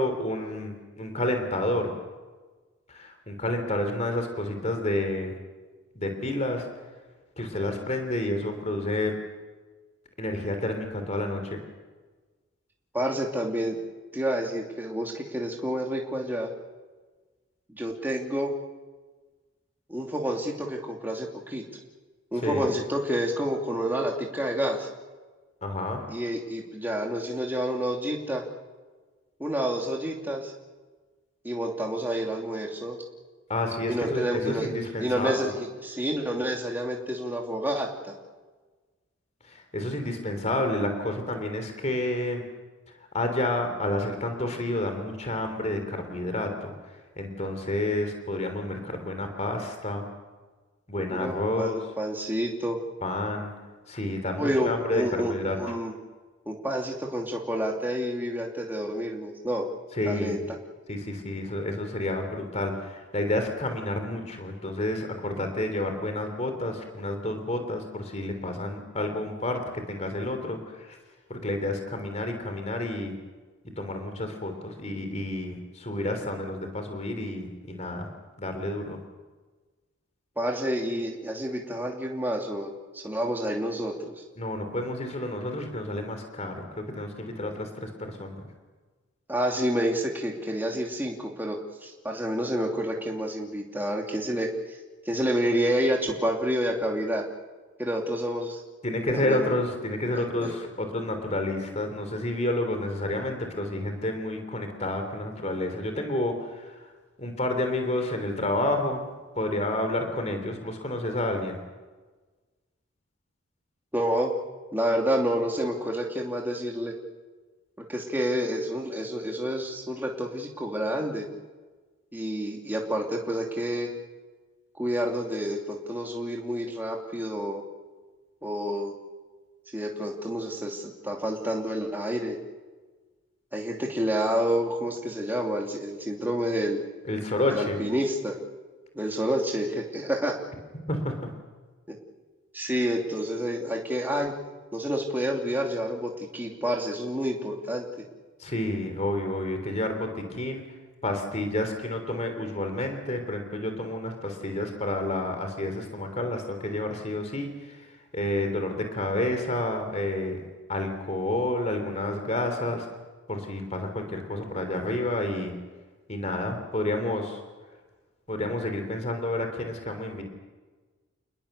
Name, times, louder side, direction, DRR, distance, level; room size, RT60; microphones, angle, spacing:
voice 1, 0.0-1.9 2.9-5.4 5.9-6.7 7.4-9.2 10.2-11.6 22.4-22.6 25.6-26.1 33.5-35.5 39.4-42.4 43.1-50.0 50.9-51.8 53.0-53.6 53.9-55.6 59.9-60.5 60.9-69.6 69.9-71.0 71.3-73.1 73.8-78.1 78.4-79.0 84.4-88.5 98.8-106.9 107.2-109.1 109.3-111.6 137.1-137.8 140.9-141.3 148.4-150.7 151.0-160.4 160.7-162.9 163.3-165.5 166.1-167.4 168.3-170.2, left 1 dB, 35° left, 6 dB, 3.3 m, -30 dB
voice 2, 12.9-13.8 14.1-16.5 17.8-18.5 19.9-21.6 22.3-24.9 26.1-28.4 29.4-30.5 31.4-33.0 33.9-34.7 35.0-38.1 51.1-51.7 52.0-52.8 54.4-55.9 56.5-59.7 60.1-60.4 80.4-84.2 89.3-94.8 95.0-97.2 97.8-98.6 99.1-99.5 100.4-100.5 113.9-114.3 114.7-116.9 117.9-121.3 122.1-123.9 124.8-127.6 128.4-128.9 129.7-132.4 133.5-136.8 137.5-138.4 138.9-140.4 141.9-142.0 142.5-144.3 144.7-147.9, equal, 10° right, 0 dB, 2.8 m, -29 dB
29.0 x 20.5 x 6.8 m, 1.3 s
head